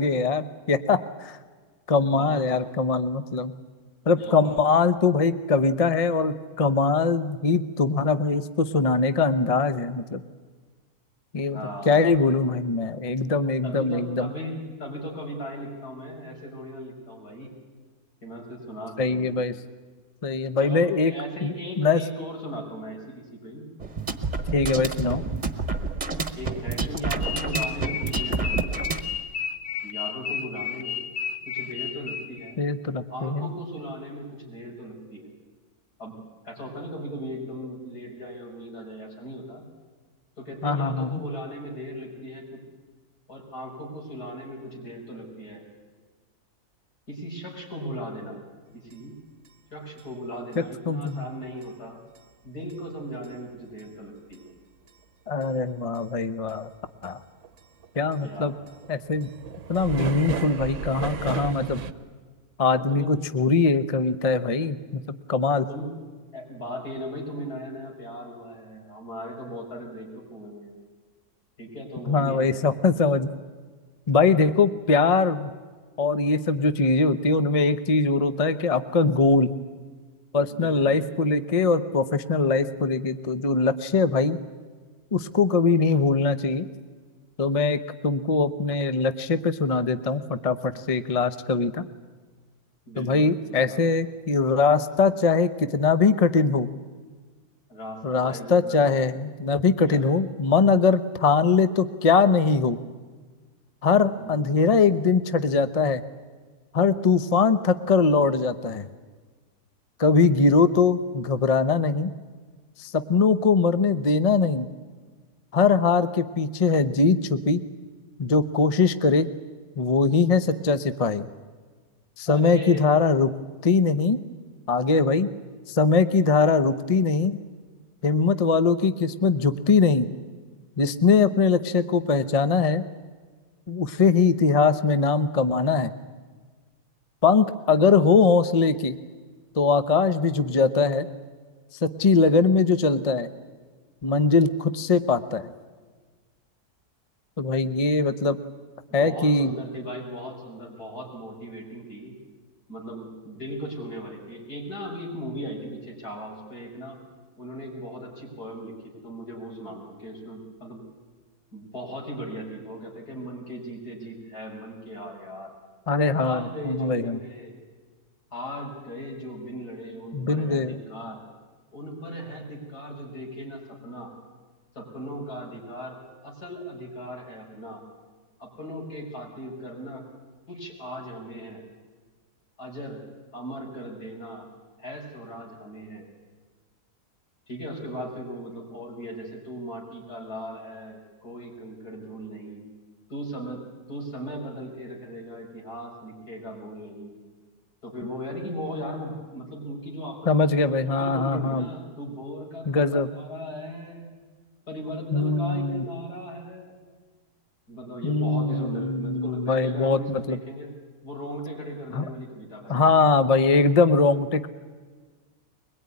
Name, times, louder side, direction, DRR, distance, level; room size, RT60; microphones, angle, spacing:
voice 1, 0.0-1.4 1.9-3.5 4.1-10.2 11.3-11.6 11.9-14.3 19.0-19.5 20.2-21.1 21.4-22.0 24.5-25.2 32.6-33.5 40.6-41.2 50.6-51.3 55.3-56.7 57.0-57.2 58.0-58.5 58.9-59.3 59.7-61.8 62.6-65.0 65.3-65.7 72.1-73.3 74.1-75.5 76.0-79.5 80.3-84.4 85.1-86.7 87.4-91.8 93.0-96.7 98.0-102.8 103.8-106.0 106.7-108.9 110.0-112.1 112.8-114.7 115.5-117.6 118.2-119.3 119.8-121.3 122.2-123.3 123.6-124.2 124.7-125.3 125.7-127.4 128.0-130.1 130.8-132.8 133.7-135.9 137.2-138.9 139.5-141.1 141.8-143.3 144.0-145.5 147.4-148.4 148.9-149.5 165.9-167.2 170.1-170.8 200.3-201.7 202.7-203.1 205.1-205.8 208.0-210.4 211.9-212.0 212.7-214.5, left 4 dB, 30° left, 12 dB, 0.7 m, -22 dB
voice 2, 2.0-2.6 4.0-4.6 11.5-12.2 13.6-17.5 18.2-19.4 20.6-23.7 26.3-28.9 29.8-31.0 31.5-32.6 33.1-35.3 36.0-36.2 36.4-39.6 40.4-42.6 43.3-45.7 47.1-48.4 48.7-49.1 49.7-52.0 52.4-54.5 55.4-55.6 58.2-58.6 62.7-63.2 65.7-65.9 66.3-70.8 71.6-72.7 80.5-81.0 90.7-90.8 92.9-93.9 97.7-98.9 99.9-100.0 104.1-104.4 122.3-123.1 148.9-152.1 152.7-157.0 157.4-160.8 161.5-165.5 166.2-167.6 168.3-171.2 171.7-174.1 174.7-177.8 178.4-180.1 180.5-181.6 182.6-183.0 183.3-184.5 184.8-186.1 187.5-192.6 193.1-197.2 197.8-204.2 204.7-206.8 207.7-210.7 211.0-212.9, equal, 85° left, -1 dB, 6.1 m, -37 dB
sound 1, 23.8-29.2, right 4 dB, 30° right, 1.3 m, -29 dB
sound 2, 27.2-32.5, left 8 dB, 55° left, 1.7 m, -32 dB
sound 3, 48.9-49.0 49.5-49.6 50.0-50.1 50.5-50.6 51.1-51.2 51.6-51.7 52.2-52.3 52.7-52.8 53.2-53.3 53.8-53.9 54.3-54.4 54.9-55.0 55.4-55.5 55.9-56.0 56.5-56.8 57.0-57.1 57.4-61.9, right 7 dB, 55° right, 1.2 m, -34 dB
23.0 x 21.5 x 9.7 m, 1.4 s
omnidirectional pair, 1.6 m